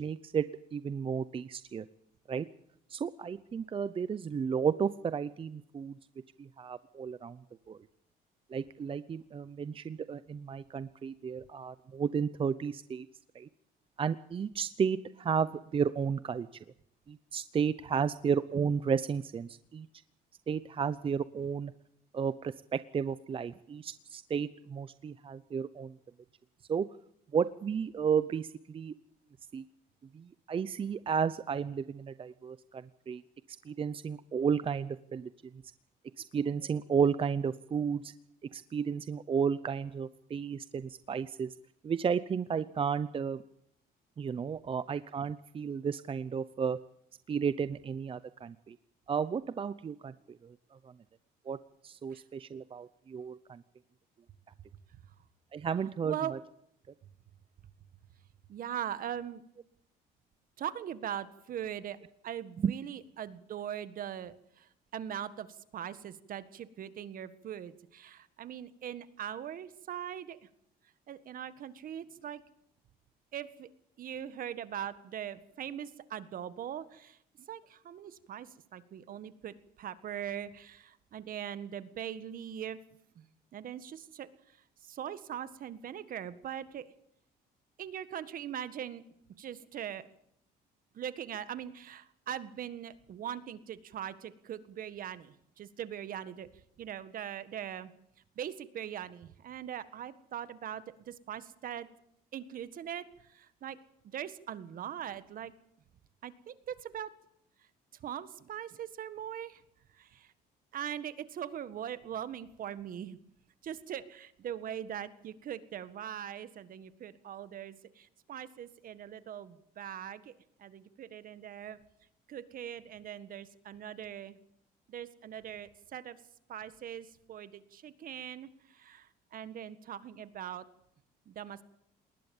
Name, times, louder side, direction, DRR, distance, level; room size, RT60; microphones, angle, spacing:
voice 1, 0.0-1.8 2.3-2.5 2.9-6.0 6.4-7.4 7.7-7.8 8.5-13.1 13.3-13.5 14.0-16.5 17.1-19.9 20.5-21.7 22.1-26.0 26.7-26.9 27.3-28.9 29.5-29.6 30.1-33.2 33.6-35.6 36.2-38.1 38.5-41.5 41.8-43.4 44.2-46.8 47.3-48.8 49.1-50.6 50.8-50.9 51.5-51.6 51.8-53.6 55.5-56.4 62.6-62.7, right 6 dB, 30° right, 15 dB, 0.7 m, -33 dB
voice 2, 58.5-59.4 60.6-62.0 62.2-70.5 71.1-72.4 73.3-73.7 74.0-82.8 83.1-83.2 83.5-86.8 87.8-89.0 89.4-90.0 90.9-97.9 98.3-101.9 102.3-103.8 104.1-105.5 106.2-107.1 108.0-109.6 109.9-110.3 110.7-113.2 113.6-120.3 120.6-121.8 122.3-124.4 124.9-126.2 126.5-130.6 131.2-131.6, right 10 dB, 55° right, 13 dB, 1.7 m, -41 dB
20.0 x 19.5 x 7.2 m, 0.74 s
cardioid pair, 110°, 17 cm